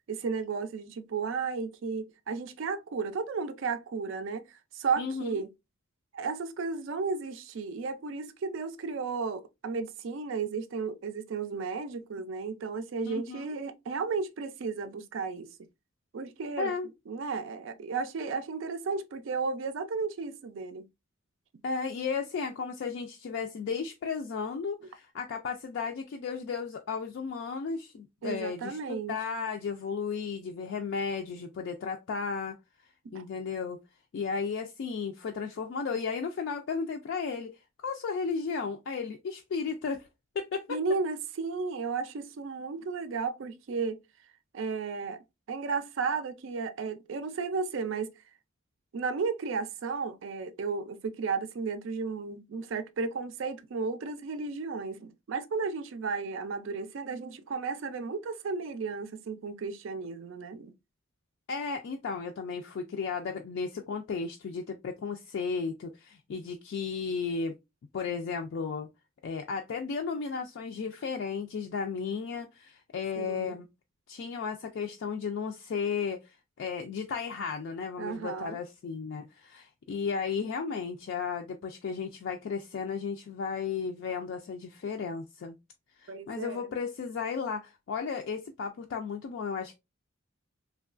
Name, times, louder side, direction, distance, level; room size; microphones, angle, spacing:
voice 1, 0.1-5.5 6.1-15.5 16.1-16.7 17.1-20.8 28.2-29.1 33.0-33.2 40.7-44.0 44.5-45.2 45.5-48.1 48.9-60.7 73.2-73.6 78.0-78.6 86.1-86.7, right 4 dB, 65° right, 0.4 m, -34 dB
voice 2, 5.0-5.3 13.1-13.5 16.6-16.9 21.6-32.6 33.1-33.8 34.1-40.1 40.4-40.8 61.5-67.6 67.9-68.9 69.2-73.7 74.1-85.6 86.0-89.7, left 5 dB, 60° left, 0.3 m, -34 dB
3.0 x 2.2 x 2.4 m
head